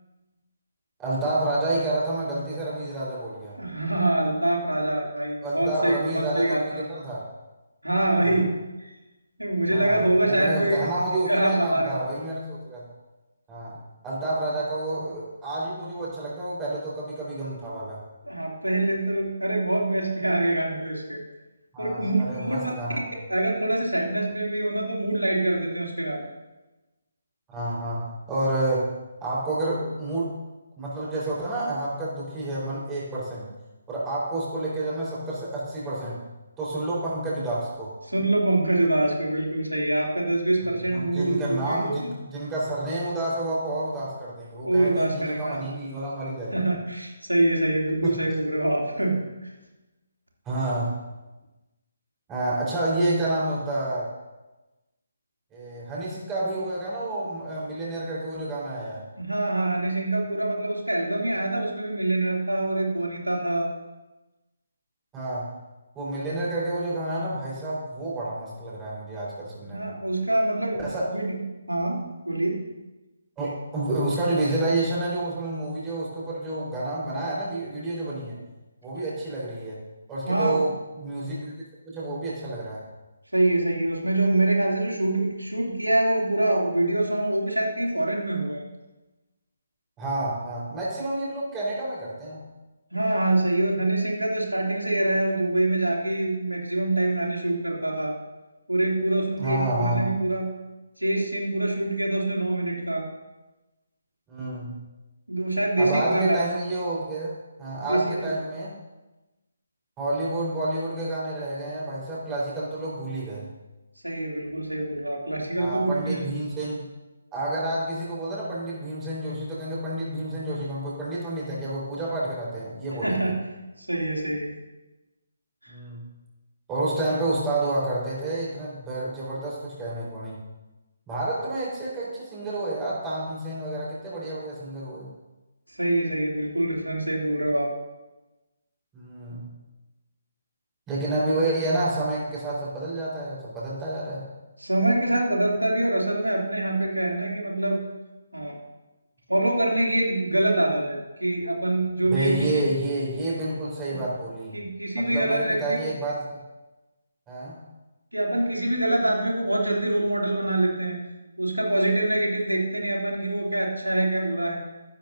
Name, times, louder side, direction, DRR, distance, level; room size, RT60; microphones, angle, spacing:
voice 1, 1.0-3.6 5.4-7.2 8.2-8.4 9.7-12.8 13.5-13.8 14.0-18.0 21.7-23.0 27.5-28.9 29.2-30.4 30.8-33.4 33.9-36.3 36.6-37.9 40.9-46.7 48.0-48.2 50.4-51.0 52.3-54.1 55.5-59.0 65.1-65.6 65.9-70.0 70.8-71.1 73.4-78.4 78.8-79.8 80.1-81.6 81.8-82.8 90.0-92.5 99.4-100.1 104.3-104.8 105.8-108.7 110.0-113.5 115.6-116.8 117.3-123.3 125.7-126.0 126.7-130.4 131.1-135.1 138.9-139.5 140.9-144.2 152.1-154.5 155.0-156.2 157.3-157.6, right 2 dB, 15° right, -7 dB, 4.5 m, -29 dB
voice 2, 3.5-6.9 7.8-8.5 8.8-8.9 9.4-10.8 11.3-12.0 18.3-21.2 21.8-22.6 23.3-26.2 38.1-42.1 44.6-45.6 46.5-49.5 59.1-63.7 69.7-70.8 71.1-71.4 71.7-72.0 72.2-72.6 80.2-80.6 83.3-88.6 92.9-98.1 98.7-100.5 101.0-103.0 105.3-106.4 107.9-108.3 114.0-116.2 123.0-123.3 123.8-124.5 125.6-125.7 135.8-137.7 144.6-147.8 148.3-148.6 149.3-152.6 153.9-154.0 154.5-155.8 158.1-161.0 161.4-164.6, right 1 dB, 85° right, -1 dB, 2.9 m, -25 dB
14.5 x 12.0 x 2.7 m, 1.1 s
figure-of-eight pair, 145°, 0 cm